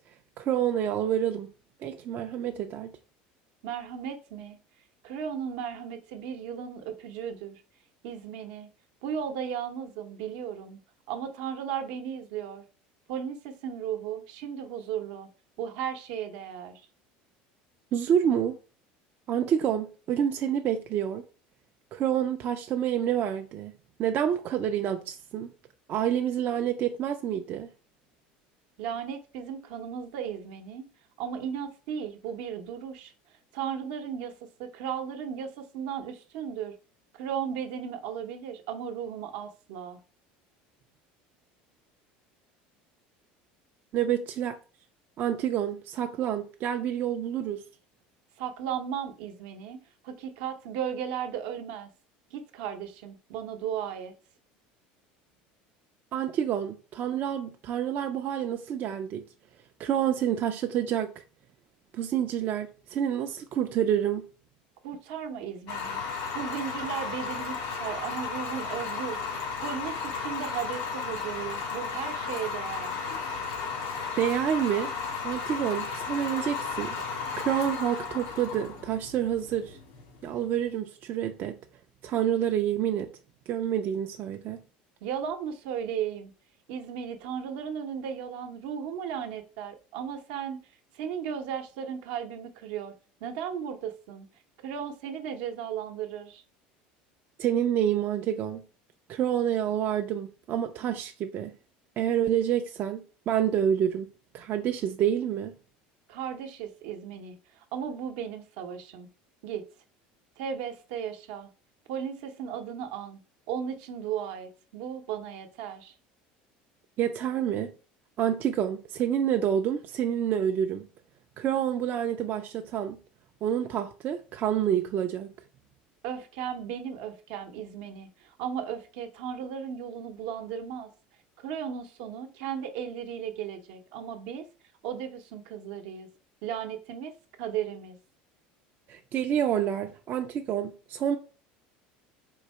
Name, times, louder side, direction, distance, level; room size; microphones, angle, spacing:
voice 1, 0.4-1.5 1.8-2.9 17.9-18.6 19.3-21.2 21.9-23.7 24.0-25.5 25.9-27.7 43.9-44.6 45.2-47.6 56.1-59.2 59.8-61.1 61.9-64.3 74.2-74.9 75.2-77.0 77.4-79.8 80.2-81.6 82.0-83.1 83.5-84.6 97.4-98.6 99.1-101.5 102.0-104.1 104.3-105.5 117.0-117.7 118.2-120.9 121.4-123.0 123.4-125.3 138.9-141.2, right 9 dB, 45° right, 0.4 m, -28 dB
voice 2, 3.6-4.6 5.0-7.6 8.0-8.7 9.0-10.8 11.1-12.6 13.1-15.3 15.6-16.9 28.8-30.9 31.2-33.1 33.5-34.3 34.6-36.7 37.1-40.0 48.4-51.9 52.3-54.1 64.8-69.2 69.6-73.0 85.0-86.3 86.7-90.6 90.9-92.9 93.2-94.3 94.6-96.4 106.1-109.1 109.4-109.6 110.4-111.5 111.9-113.2 113.5-115.9 126.0-130.9 131.4-134.5 134.8-136.1 136.4-137.1 137.4-138.0, right 8 dB, 75° right, 0.7 m, -35 dB
sound 1, 65.7-80.6, left 5 dB, 75° left, 1.4 m, -34 dB
3.9 x 2.7 x 4.3 m
supercardioid pair, 100°, 4 cm